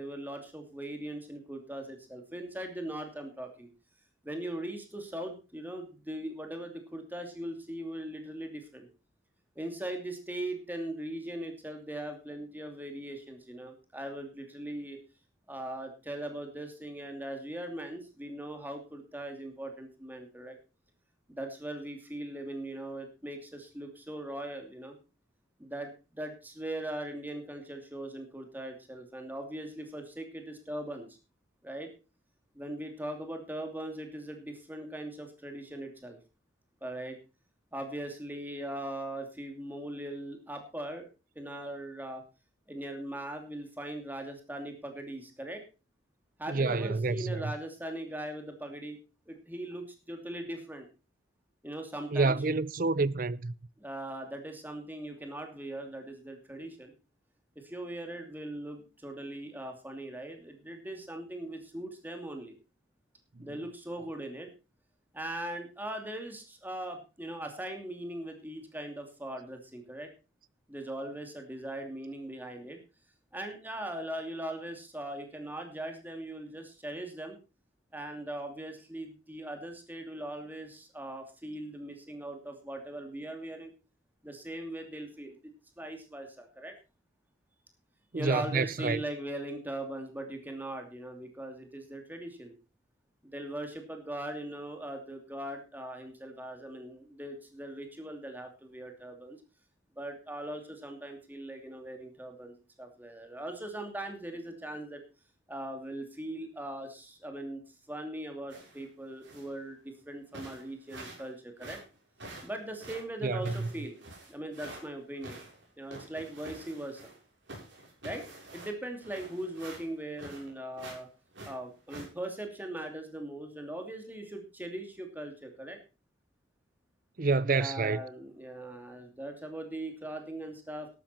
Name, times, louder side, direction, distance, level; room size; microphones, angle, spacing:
voice 1, 0.0-3.7 4.2-8.9 9.5-15.0 15.5-20.6 21.3-25.0 25.6-31.1 31.6-31.9 32.5-36.2 36.8-37.2 37.7-41.1 41.3-42.2 42.7-45.6 46.4-49.0 49.3-50.9 51.6-52.5 53.8-56.9 57.5-62.5 63.4-64.5 65.1-70.1 70.7-72.8 73.3-77.4 77.9-83.7 84.2-86.7 88.1-92.5 93.2-99.4 100.0-105.0 105.5-111.8 112.4-114.0 114.3-115.4 115.8-117.1 118.0-118.3 118.5-121.1 121.4-125.8 127.5-130.9, right 1 dB, 10° right, 2.7 m, -40 dB
voice 2, 46.5-47.5 52.1-53.5 63.4-63.6 88.1-89.0 113.2-113.7 127.2-128.0, right 3 dB, 45° right, 0.6 m, -28 dB
fabric movement fast (polyester), 108.5-108.9 109.2-109.6 110.0-110.1 110.3-111.3 111.6-114.8 115.2-117.2 117.5-120.5 120.8-121.0 121.3-122.1, right 2 dB, 75° right, 7.2 m, -47 dB
13.5 x 11.5 x 4.4 m
head